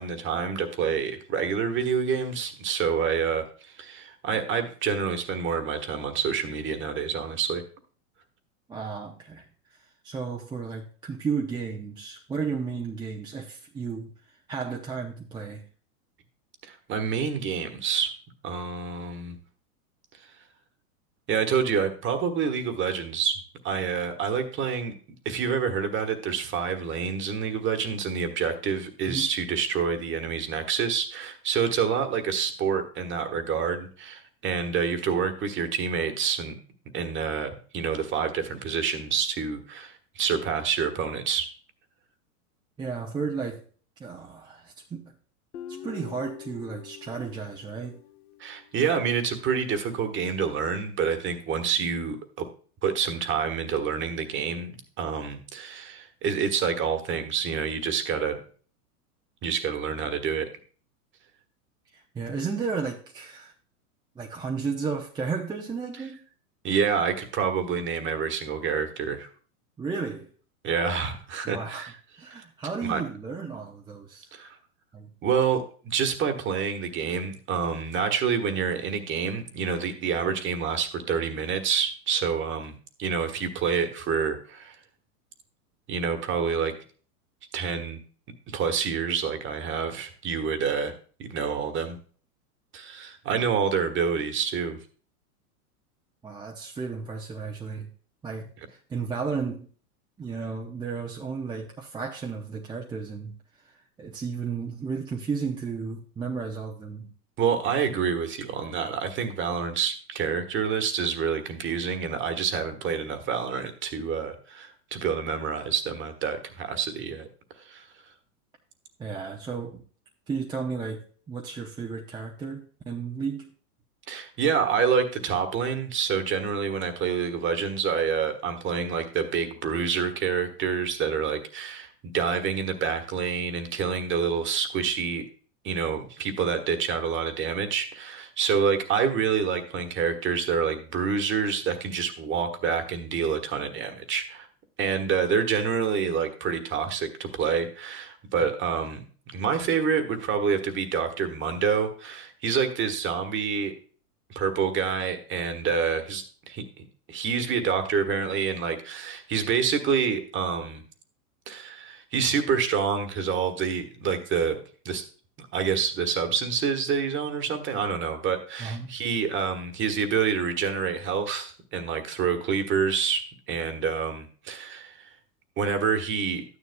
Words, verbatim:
the time to play regular video games. So I uh I I generally spend more of my time on social media nowadays, honestly. Ah, okay. So for like computer games, what are your main games if you have the time to play? My main games. Um yeah, I told you I probably League of Legends. I uh I like playing if you've ever heard about it, there's five lanes in League of Legends and the objective is Mhm. to destroy the enemy's nexus. So it's a lot like a sport in that regard. And uh, you have to work with your teammates and in uh you know the five different positions to surpass your opponents. Yeah, I've heard like uh, it's it's pretty hard to like strategize, right? Yeah, I mean, it's a pretty difficult game to learn, but I think once you uh, put some time into learning the game, um, it, it's like all things, you know, you just gotta, you just gotta learn how to do it. Yeah, isn't there like like hundreds of characters in that game? Yeah, I could probably name every single character. Really? Yeah. Wow. How do you My, learn all of those? Like, well, just by playing the game, um, naturally when you're in a game, you know, the, the average game lasts for thirty minutes. So, um, you know, if you play it for, you know, probably like ten plus years like I have, you would uh you'd know all them. I know all their abilities too. wow, that's really impressive actually. Like in Valorant, you know, there was only like a fraction of the characters and it's even really confusing to memorize all of them. Well, I agree with you on that. I think Valorant's character list is really confusing, and I just haven't played enough Valorant to uh to be able to memorize them at that capacity yet. Yeah, so can you tell me like what's your favorite character in League? Yeah, I like the top lane. So generally when I play League of Legends, I uh I'm playing like the big bruiser characters that are like diving in the back lane and killing the little squishy, you know, people that ditch out a lot of damage. So like I really like playing characters that are like bruisers that can just walk back and deal a ton of damage. And uh, they're generally like pretty toxic to play. But um my favorite would probably have to be Doctor Mundo. He's like this zombie purple guy and uh his, he he used to be a doctor apparently and like he's basically um he's super strong because all of the like the this I guess the substances that he's on or something. I don't know, but Uh-huh. he um he has the ability to regenerate health and like throw cleavers and um whenever he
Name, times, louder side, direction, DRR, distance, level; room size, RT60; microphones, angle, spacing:
voice 1, 0.0-7.6 16.6-18.1 18.4-19.4 21.3-23.3 23.6-24.9 25.2-36.6 36.9-41.4 48.4-52.5 52.8-58.4 59.4-60.5 66.6-69.3 70.6-71.9 72.3-72.4 72.8-73.0 74.3-74.6 75.2-82.7 83.0-84.7 85.9-86.7 87.5-88.0 88.5-90.9 91.2-92.0 92.7-94.8 107.4-117.3 117.6-117.8 124.1-135.2 135.6-144.5 144.8-149.0 149.3-153.7 154.3-160.8 161.5-164.6 164.8-165.0 165.5-175.1 175.6-176.4, right 6 dB, 25° right, 7 dB, 1.3 m, -27 dB
voice 2, 8.7-15.6 29.1-29.3 42.8-43.6 44.0-45.1 45.7-48.0 61.9-63.5 64.2-66.2 69.8-70.3 71.4-71.9 72.2-74.3 74.9-75.1 96.2-97.9 98.2-99.7 100.2-103.3 103.6-107.1 119.0-119.8 120.3-123.5 168.6-168.9, right 5 dB, 10° right, 0 dB, 0.6 m, -33 dB
Guitar, 45.5-48.8, left 11 dB, 75° left, 1.1 m, -44 dB
12.5 x 9.7 x 2.2 m, 0.42 s
hypercardioid pair, 120°, 45 cm